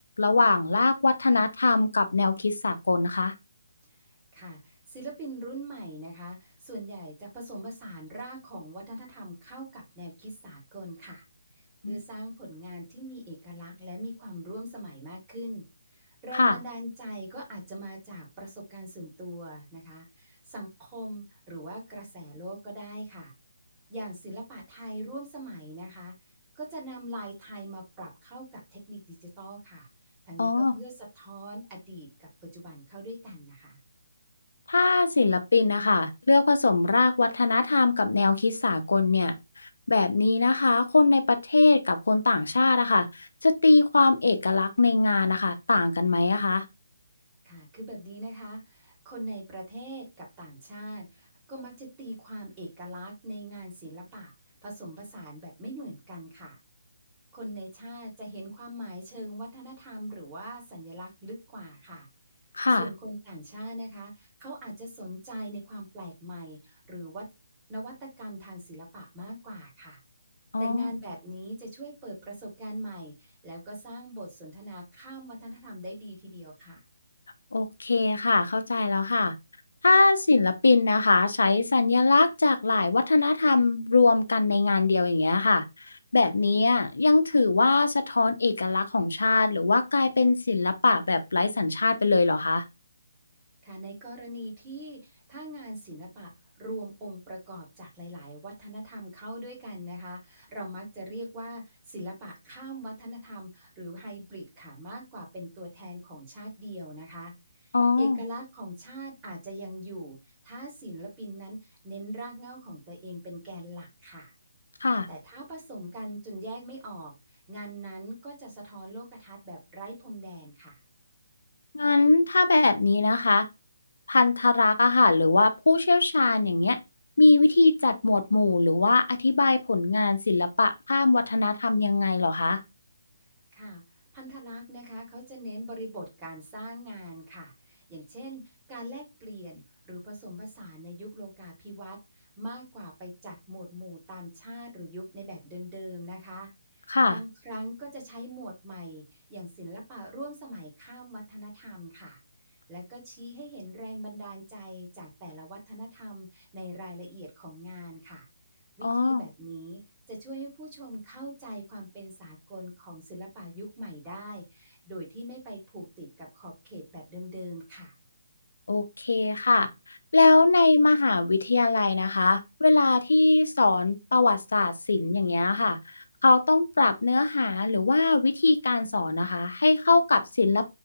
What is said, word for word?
ระหว่างลากวัฒนธรรมกับแนวคิดสากลนะคะค่ะศิลปินรุ่นใหม่นะคะส่วนใหญ่จะผสมผสานรากของวัฒนธรรมเข้ากับแนวคิดสากลค่ะเพื่อสร้างผลงานที่มีเอกลักษณ์และมีความร่วมสมัยมากขึ้นแรงบันดาลใจก็อาจจะมาจากประสบการณ์ส่วนตัวนะคะสังคมหรือว่ากระแสโลกก็ได้ค่ะอย่างศิลปะไทยร่วมสมัยนะคะก็จะนำลายไทยมาปรับเข้ากับเทคนิคดิจิทัลค่ะทั้งนี้ก็เพื่อสะท้อนอดีตกับปัจจุบันเข้าด้วยกันนะคะถ้าศิลปินนะคะเลือกผสมรากวัฒนธรรมกับแนวคิดสากลเนี่ยแบบนี้นะคะคนในประเทศกับคนต่างชาตินะคะจะตีความเอกลักษณ์ในงานนะคะต่างกันไหมอะคะค่ะคือแบบนี้นะคะคนในประเทศกับต่างชาติก็มักจะตีความเอกลักษณ์ในงานศิลปะผสมผสานแบบไม่เหมือนกันค่ะคนในชาติจะเห็นความหมายเชิงวัฒนธรรมหรือว่าสัญลักษณ์ลึกกว่าค่ะส่วนคนต่างชาตินะคะเขาอาจจะสนใจในความแปลกใหม่หรือว่านวัตกรรมทางศิลปะมากกว่าค่ะแต่งานแบบนี้จะช่วยเปิดประสบการณ์ใหม่แล้วก็สร้างบทสนทนาข้ามวัฒนธรรมได้ดีทีเดียวค่ะโอเคค่ะเข้าใจแล้วค่ะถ้าศิลปินนะคะใช้สัญลักษณ์จากหลายวัฒนธรรมรวมกันในงานเดียวอย่างเงี้ยค่ะแบบนี้ยังถือว่าสะท้อนเอกลักษณ์ของชาติหรือว่ากลายเป็นศิลปะแบบไร้สัญชาติไปเลยเหรอคะค่ะในกรณีที่ถ้างานศิลปะรวมองค์ประกอบจากหลายๆวัฒนธรรมเข้าด้วยกันนะคะเรามักจะเรียกว่าศิลปะข้ามวัฒนธรรมหรือไฮบริดค่ะมากกว่าเป็นตัวแทนของชาติเดียวนะคะเอกลักษณ์ของชาติอาจจะยังอยู่ถ้าศิลปินนั้นเน้นรากเหง้าของตัวเองเป็นแกนหลักค่ะแต่ถ้าผสมกันจนแยกไม่ออกงานนั้นก็จะสะท้อนโลกทัศน์แบบไร้พรมแดนค่ะงั้นถ้าแบบนี้นะคะพันธรักษ์อะค่ะหรือว่าผู้เชี่ยวชาญอย่างเงี้ยมีวิธีจัดหมวดหมู่หรือว่าอธิบายผลงานศิลปะข้ามวัฒนธรรมยังไงเหรอคะค่ะพันธรักษ์นะคะเขาจะเน้นบริบทการสร้างงานค่ะอย่างเช่นการแลกเปลี่ยนหรือผสมผสานในยุคโลกาภิวัตน์มากกว่าไปจัดหมวดหมู่ตามชาติหรือยุคในแบบเดิมๆนะคะบางครั้งก็จะใช้หมวดใหม่อย่างศิลปะร่วมสมัยข้ามวัฒนธรรมค่ะและก็ชี้ให้เห็นแรงบันดาลใจจากแต่ละวัฒนธรรมในรายละเอียดของงานค่ะวิธีแบบนี้จะช่วยให้ผู้ชมเข้าใจความเป็นสากลของศิลปะยุคใหม่ได้โดยที่ไม่ไปผูกติดกับขอบเขตแบบเดิมๆค่ะโอเคค่ะแล้วในมหาวิทยาลัยนะคะเวลาที่สอนประวัติศาสตร์ศิลป์อย่างเงี้ยค่ะเขาต้องปรับเนื้อหาหรือว่าวิธีการสอนนะคะให้เข้ากับศิล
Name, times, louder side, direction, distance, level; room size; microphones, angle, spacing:
voice 1, 0.2-3.3 11.8-12.0 16.3-16.6 30.4-30.8 34.7-39.3 39.9-46.6 62.6-62.8 70.5-70.9 77.5-79.3 79.8-85.6 86.1-92.6 107.7-108.2 114.8-115.1 121.7-123.5 124.1-126.8 127.2-132.6 146.9-147.2 158.8-159.2 168.7-169.7 170.1-180.7, left 3 dB, 65° left, 0.5 m, -22 dB
voice 2, 4.3-11.2 11.9-15.6 16.0-23.3 23.9-26.1 26.5-29.9 30.2-33.8 47.4-54.3 54.6-56.6 57.3-62.1 62.7-67.3 67.7-70.0 70.6-76.8 93.6-96.3 96.6-107.3 108.0-110.2 110.4-114.3 115.1-117.1 117.5-120.8 133.5-133.8 134.1-146.5 146.8-152.2 152.7-158.3 158.8-167.9, right 1 dB, 20° right, 1.6 m, -41 dB
3.1 x 2.5 x 2.5 m
figure-of-eight pair, 140°, 0 cm